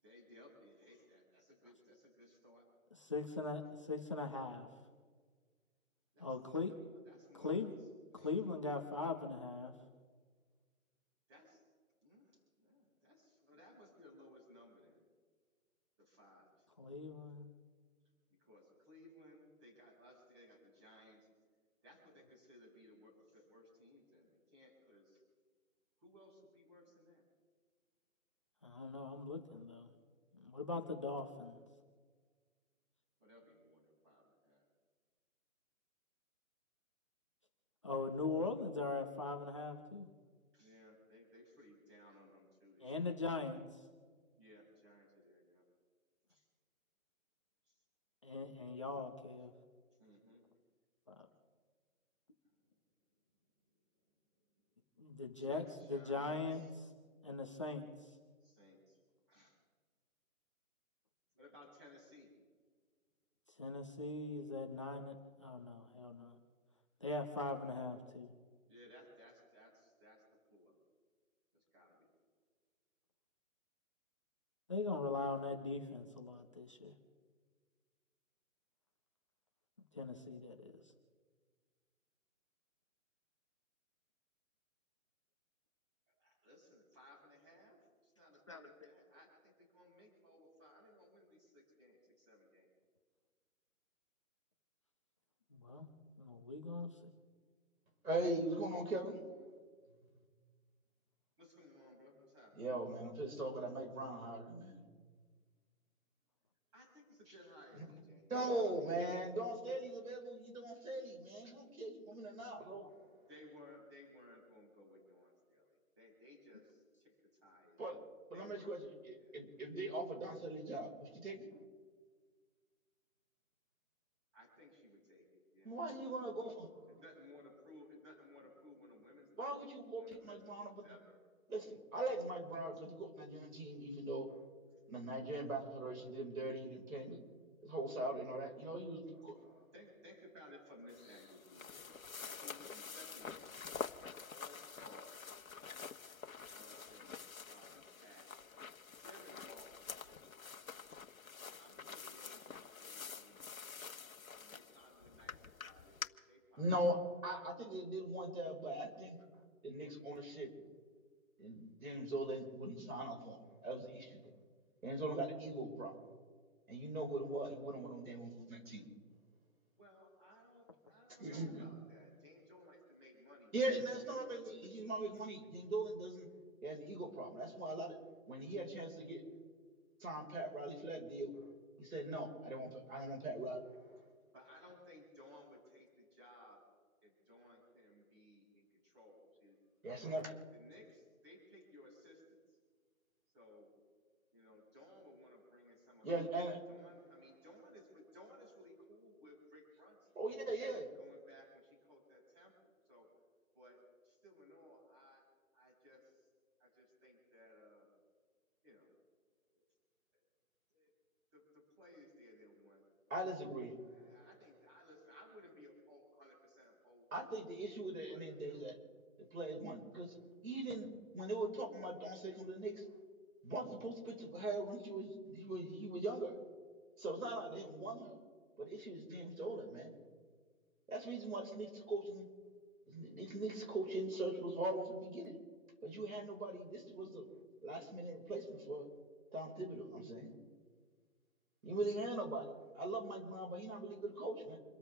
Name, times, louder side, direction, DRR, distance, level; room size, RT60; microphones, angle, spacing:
voice 1, 0.0-2.7 6.1-7.9 8.1-8.3 11.3-11.6 12.0-15.1 16.0-16.7 18.4-21.3 21.8-25.2 26.0-27.2 33.2-34.7 40.5-43.2 44.4-45.6 46.3-46.5 47.6-47.8 50.0-50.4 55.4-56.7 58.4-59.0 59.3-59.6 61.4-62.3 68.7-70.7 71.5-72.1 86.1-92.7 101.4-102.9 106.7-109.3 113.3-116.6 117.0-117.1 117.4-117.8 118.3-119.3 124.3-125.7 126.9-131.2 134.7-134.8 139.7-142.0 142.2-145.2 146.5-147.2 147.5-148.3 149.0-149.7 150.1-150.7 151.6-153.6 154.4-156.9 157.3-157.4 159.0-159.3 169.7-175.1 184.3-186.6 187.0-189.6 190.5-192.6 193.3-193.7 194.3-196.4 196.7-200.1 200.9-203.1 203.5-205.2 205.5-206.3 206.6-207.9 208.6-208.9 209.5-209.6 210.2-210.3 210.7-210.9 211.3-213.2 213.9-217.4 218.0-218.6, left 1 dB, 20° right, -3 dB, 6.8 m, -61 dB
voice 2, 3.0-3.6 3.9-4.7 6.2-6.7 7.4-7.7 8.1-9.7 16.8-17.5 28.6-29.9 30.4-31.6 37.8-40.1 42.8-43.6 48.2-49.5 55.0-56.6 57.2-57.9 63.6-66.4 67.0-68.3 74.7-76.9 79.9-80.6 88.5-88.7 95.5-95.9 96.2-96.9, left 3 dB, 20° left, 1 dB, 0.9 m, -41 dB
voice 3, 98.0-99.2 102.6-104.8 108.3-113.0 117.8-118.0 118.3-121.5 125.6-126.9 129.4-130.9 131.5-134.4 134.9-137.2 137.6-139.5 156.6-157.0 157.2-159.2 159.6-160.5 161.4-164.3 164.8-165.9 166.7-168.8 171.2-171.6 173.5-176.3 176.6-178.0 178.3-179.2 180.0-181.3 181.8-184.1 189.8-190.3 196.0-196.6 200.2-200.9 213.1-214.3 217.1-218.7 219.3-220.2 220.4-220.9 221.1-222.9 223.4-226.4 227.0-228.2 228.6-229.9 230.9-232.3 232.9-235.4 235.8-237.2 237.6-238.9 239.3-240.3 241.6-242.5 242.7-244.6, right 1 dB, 85° right, 1 dB, 5.5 m, -41 dB
sound 1, 140.9-156.1, left 6 dB, 75° left, 1.5 m, -49 dB
29.0 x 14.0 x 3.6 m, 1.5 s
hypercardioid pair, 175°, 41 cm